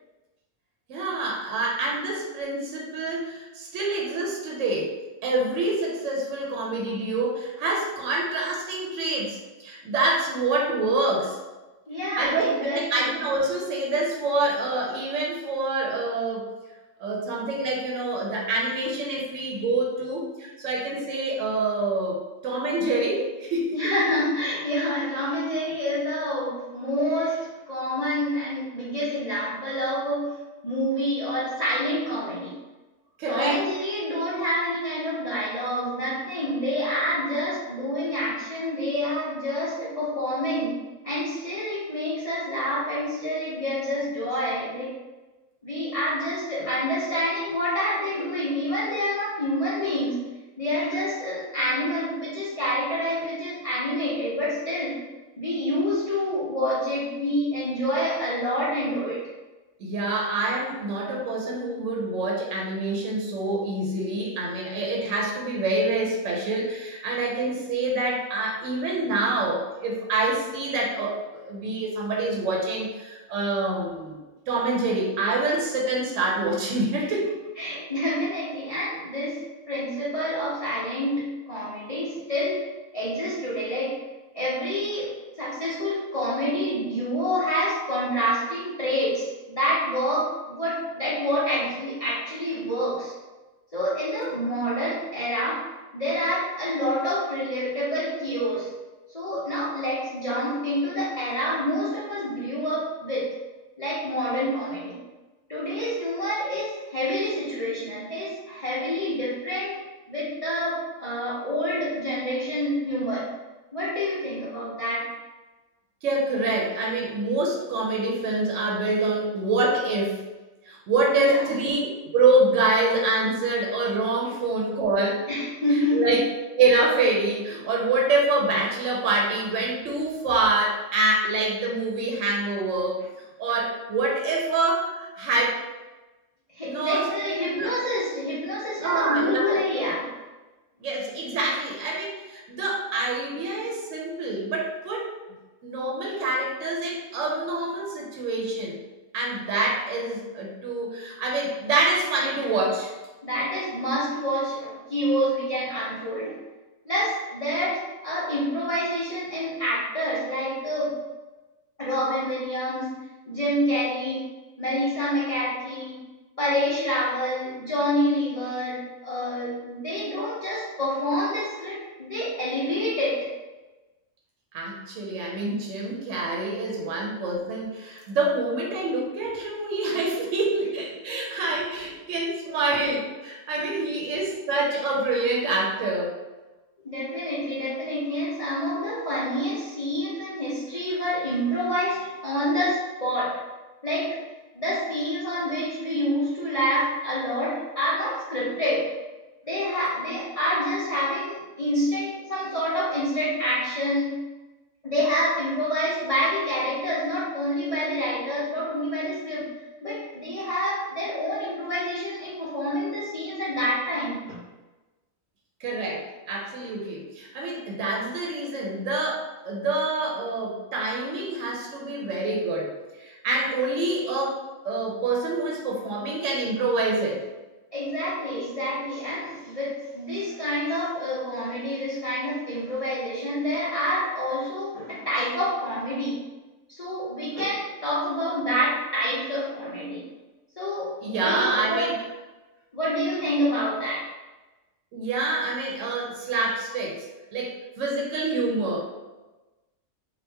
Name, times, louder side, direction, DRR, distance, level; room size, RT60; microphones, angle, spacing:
voice 1, 0.9-4.9 5.2-11.4 12.2-16.5 17.0-23.9 33.2-33.6 59.8-74.2 74.5-77.3 116.0-120.2 120.7-125.2 125.7-126.2 126.6-133.0 133.4-135.6 136.6-137.7 138.8-139.9 140.8-145.1 145.6-148.8 149.1-152.9 174.5-186.1 215.6-222.7 223.0-227.2 241.0-241.9 244.9-247.1 247.3-248.8, right 2 dB, 70° right, -2 dB, 1.0 m, -26 dB
voice 2, 11.9-13.1 23.7-30.2 30.6-32.5 33.3-40.7 41.0-45.0 45.6-50.2 50.6-55.0 55.4-59.2 77.6-79.4 79.7-82.6 82.9-84.0 84.3-85.1 85.4-93.2 93.7-95.6 95.9-98.7 99.1-103.3 103.8-105.0 105.5-109.8 110.1-113.3 113.7-115.1 121.1-121.5 125.3-126.2 136.5-140.1 153.2-156.3 156.8-161.0 161.8-162.9 163.3-164.3 164.6-166.0 166.4-173.3 183.5-183.9 186.8-193.4 193.8-194.2 194.5-198.9 199.5-204.1 204.8-209.5 209.8-214.4 227.7-236.2 236.7-240.0 240.6-240.9 241.2-241.9 242.7-244.0, equal, 35° left, -9 dB, 0.7 m, -27 dB
2.8 x 2.4 x 3.3 m, 1.1 s
omnidirectional pair, 1.4 m